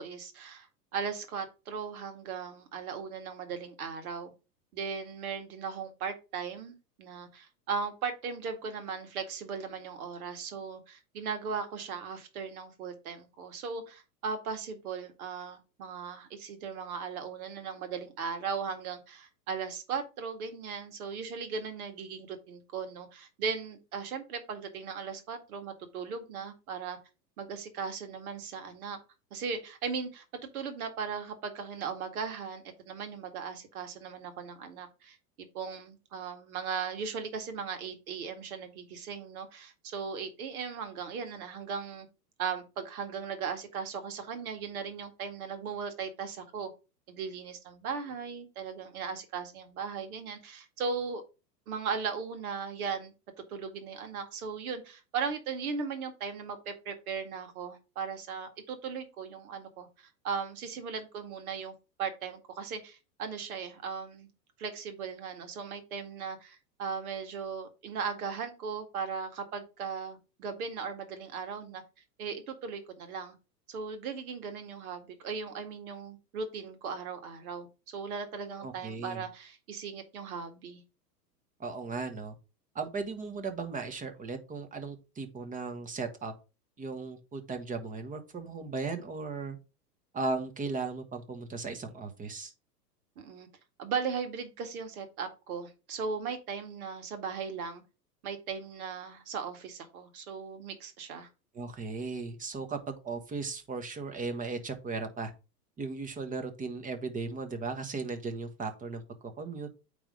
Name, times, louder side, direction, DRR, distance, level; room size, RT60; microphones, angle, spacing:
voice 1, 0.0-4.3 4.7-27.0 27.4-29.0 29.3-30.2 30.5-35.2 35.5-42.1 42.4-46.7 47.1-51.2 51.7-53.1 53.5-64.3 64.6-71.8 72.2-73.3 73.7-80.8 93.2-93.5 93.8-97.8 98.2-101.3, right 6 dB, 60° right, 7 dB, 2.1 m, -37 dB
voice 2, 78.6-79.2 81.6-82.3 82.7-86.3 86.8-89.6 90.1-92.5 101.5-105.3 105.8-109.0 109.4-109.7, right 4 dB, 15° right, 7 dB, 1.3 m, -36 dB
8.7 x 3.5 x 4.9 m, 0.30 s
figure-of-eight pair, 100°, 50 cm